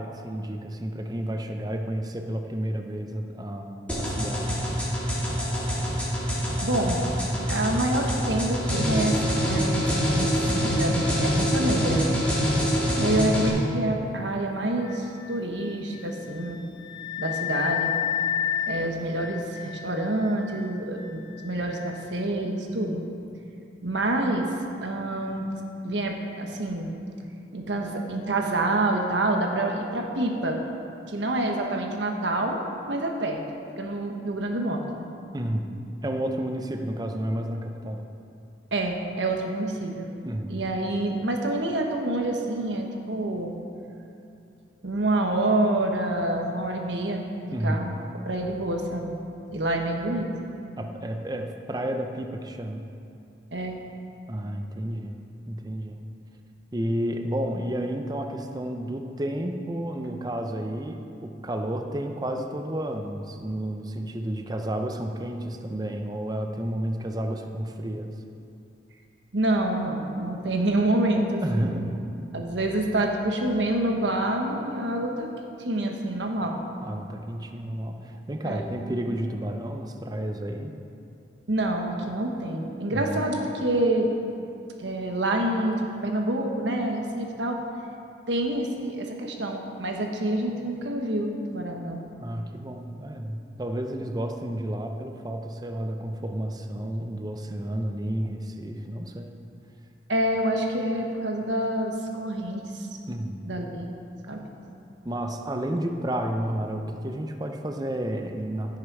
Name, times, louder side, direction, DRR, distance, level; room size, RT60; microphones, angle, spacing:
voice 1, 0.0-4.6 35.3-38.1 40.2-40.6 47.5-47.9 50.8-52.9 54.3-55.2 55.5-56.0 56.7-68.1 71.4-72.1 76.4-76.5 76.8-80.7 82.9-83.1 92.2-99.4 103.1-103.5 105.0-108.8, right 1 dB, 20° right, 4 dB, 0.6 m, -31 dB
sound 1, 3.9-13.5, equal, 5° left, 2.5 m, -25 dB
voice 2, 6.6-7.0 7.4-12.0 13.0-16.6 17.2-17.9 18.7-23.0 23.8-24.5 24.8-25.5 25.8-26.9 27.5-30.6 31.1-32.6 32.9-33.4 33.8-35.1 38.7-40.1 40.5-43.5 44.8-48.0 48.2-49.1 49.5-50.3 53.5-53.8 69.3-71.9 72.3-75.3 75.6-76.6 78.4-78.7 81.5-84.1 84.8-87.6 88.3-92.0 100.1-102.9 103.4-103.9 104.3-104.5, right 1 dB, 80° right, 2 dB, 1.3 m, -27 dB
Wind instrument woodwind instrument, 14.6-22.0, left 10 dB, 65° left, 1.2 m, -32 dB
16.0 x 6.5 x 4.8 m, 2.6 s
head